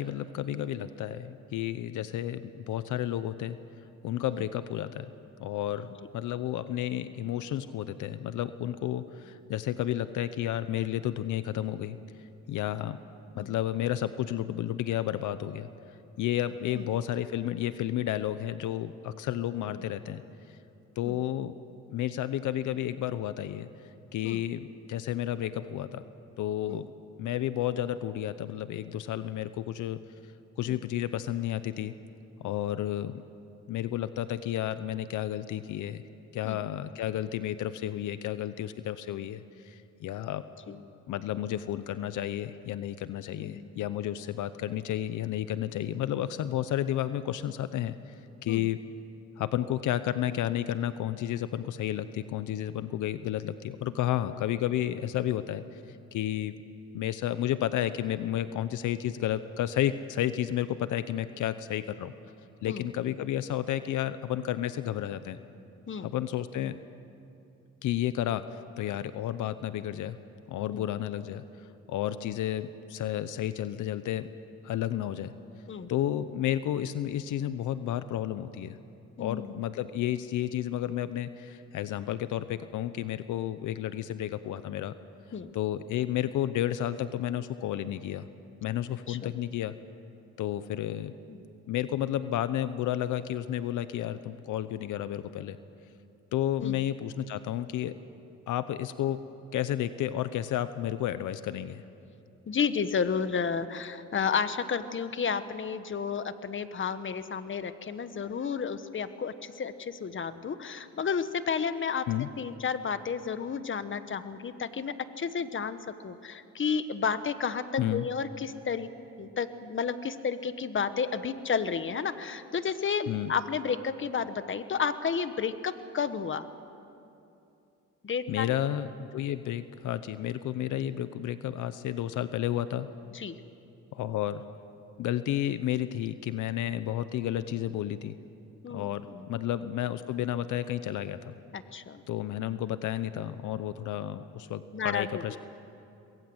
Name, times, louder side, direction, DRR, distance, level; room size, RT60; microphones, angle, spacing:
voice 1, 0.0-3.6 4.0-5.1 5.4-13.0 13.4-15.7 16.2-20.2 21.0-21.5 21.9-26.0 26.4-26.9 27.2-30.0 30.6-31.9 32.4-33.2 33.7-36.0 36.3-40.4 41.1-48.8 49.4-56.5 56.9-62.1 62.6-65.4 66.0-66.8 67.8-70.2 70.5-71.4 71.9-74.3 74.6-75.3 75.9-78.8 79.2-84.9 85.5-88.3 88.6-89.7 90.4-91.1 91.7-95.6 96.3-97.9 98.5-99.2 99.5-101.8 112.1-112.3 117.8-118.1 123.1-123.3 128.3-132.9 133.9-134.4 135.0-138.1 138.7-141.3 142.1-145.4, left 12 dB, 80° left, 12 dB, 0.9 m, -31 dB
voice 2, 79.2-79.6 85.3-85.5 89.1-89.3 91.3-91.4 96.6-96.8 102.5-112.1 112.4-118.9 119.2-126.5 128.0-128.5 133.1-133.4 138.6-139.2 141.5-142.0 144.7-145.2, left 6 dB, 40° left, 11 dB, 1.4 m, -32 dB
26.5 x 21.5 x 8.0 m, 2.7 s
cardioid pair, 90°, 30 cm